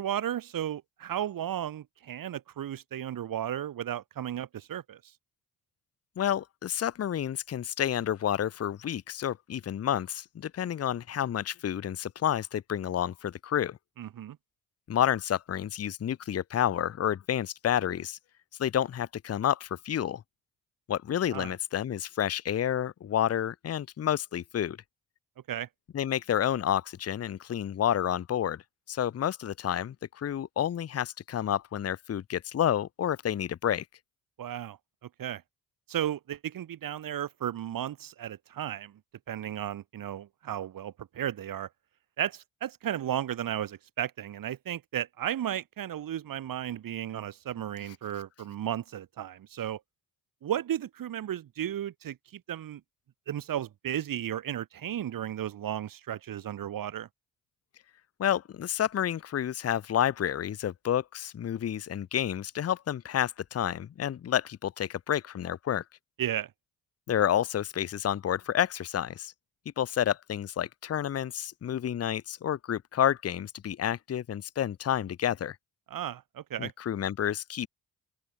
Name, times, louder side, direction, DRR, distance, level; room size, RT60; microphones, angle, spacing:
voice 1, 0.0-5.0 14.0-14.4 21.3-21.5 25.5-25.7 34.4-35.4 35.9-39.0 39.3-41.7 42.2-49.8 50.4-52.8 53.3-57.1 66.2-66.5 75.9-76.7, right 11 dB, 60° right, 1.4 m, -34 dB
voice 2, 6.2-13.8 14.9-18.2 18.6-20.2 20.9-24.8 25.9-28.6 28.9-33.8 58.2-65.8 67.1-69.3 69.8-75.6 76.6-77.7, left 10 dB, 40° left, 0.8 m, -29 dB
open air
supercardioid pair, 60°, 38 cm